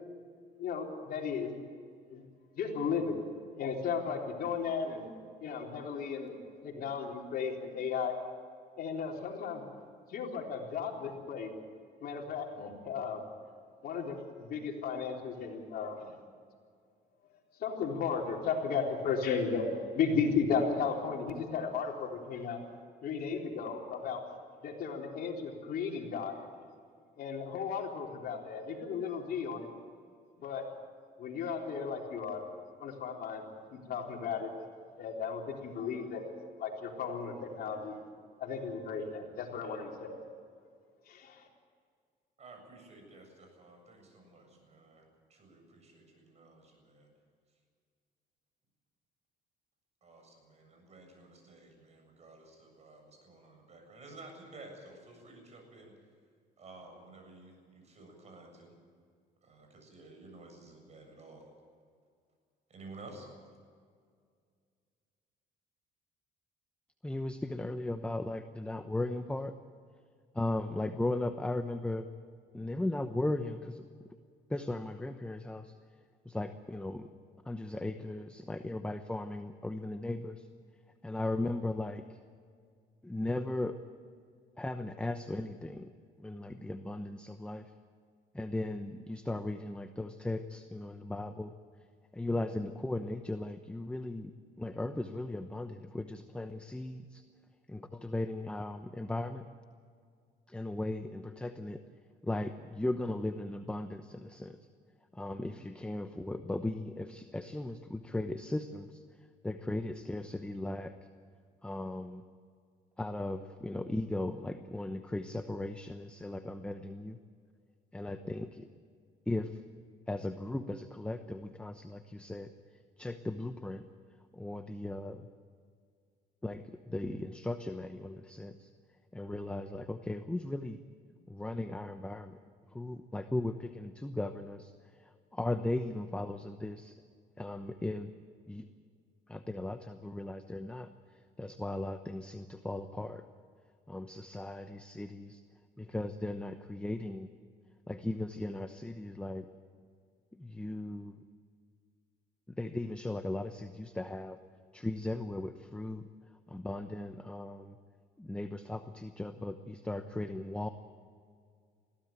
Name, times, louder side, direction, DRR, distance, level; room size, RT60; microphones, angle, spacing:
voice 1, 0.6-1.6 2.1-2.2 2.6-3.2 3.6-5.1 5.4-8.2 8.8-9.7 10.1-11.5 12.0-13.2 13.8-16.1 17.6-22.6 23.0-24.2 24.6-26.4 27.2-29.7 30.4-30.7 31.2-32.4 32.8-33.4 33.7-34.5 35.0-36.3 36.6-37.9 38.4-40.2 41.1-41.5, left 6 dB, 60° left, 1 dB, 3.9 m, -35 dB
voice 2, 42.4-47.1 50.0-55.9 56.6-58.7 59.4-61.4 62.7-63.3, right 2 dB, 40° right, 3 dB, 7.5 m, -53 dB
voice 3, 67.0-69.5 70.3-72.1 72.5-73.9 74.5-75.8 76.2-77.1 77.4-80.5 81.0-82.2 83.0-83.8 84.6-85.9 86.2-87.7 88.3-91.6 92.1-97.2 97.7-99.5 100.5-101.8 102.2-104.6 105.1-111.0 111.6-112.2 113.0-117.2 117.9-118.7 119.3-119.6 120.1-122.5 123.0-123.9 124.3-125.3 126.4-128.7 129.1-130.8 131.3-132.4 132.7-137.0 137.4-138.1 138.5-138.7 139.3-143.2 143.9-145.4 145.8-147.3 147.9-149.5 150.3-151.2 152.5-154.4 154.7-156.1 156.5-157.8 158.2-160.7, left 2 dB, 5° left, 8 dB, 0.9 m, -37 dB
21.5 x 16.0 x 9.0 m, 2.1 s
cardioid pair, 110°, 17 cm